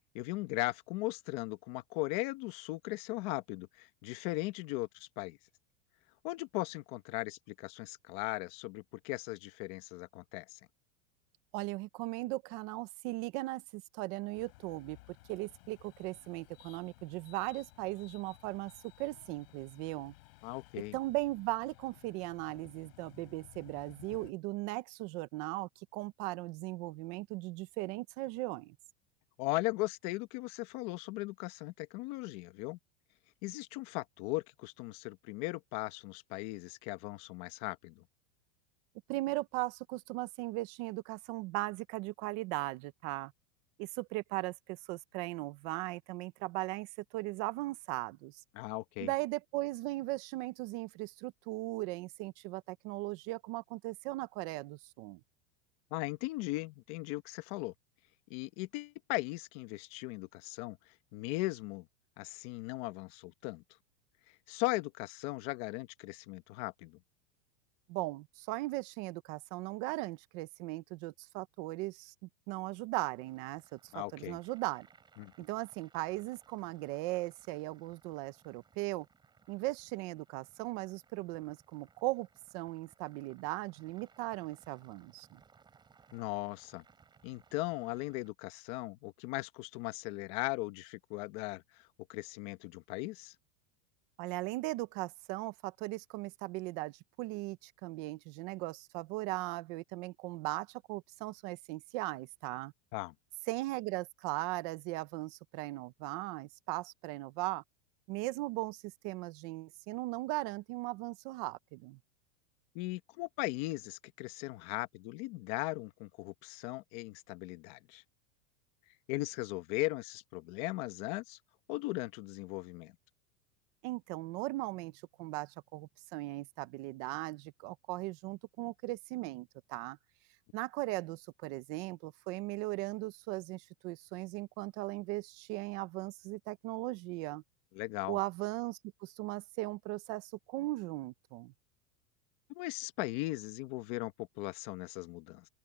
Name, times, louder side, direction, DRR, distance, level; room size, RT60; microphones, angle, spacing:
voice 1, 0.1-5.4 6.2-10.6 20.4-21.0 29.4-32.8 33.4-38.0 48.5-49.1 55.9-57.7 58.3-60.8 61.1-61.9 62.2-63.6 64.5-67.0 73.9-74.4 75.2-75.3 86.1-86.8 87.2-91.6 92.1-93.3 102.9-103.1 112.7-118.0 119.1-121.4 121.7-122.9 137.7-138.2 142.5-145.4, left 21 dB, 40° left, 1.2 m, -38 dB
voice 2, 11.5-15.0 15.3-18.7 19.0-20.1 20.9-28.7 39.1-43.3 43.8-48.4 49.0-55.2 67.9-74.9 75.4-79.1 79.5-82.3 82.5-85.4 94.2-102.7 103.5-107.6 108.1-112.0 123.8-124.9 125.2-130.0 130.5-137.4 138.1-141.5, right 20 dB, 35° right, 0.8 m, -38 dB
sound 1, 14.3-24.3, left 22 dB, 55° left, 5.4 m, -58 dB
sound 2, 73.2-88.3, right 6 dB, 10° right, 5.2 m, -65 dB
open air
supercardioid pair, 175°, 35 cm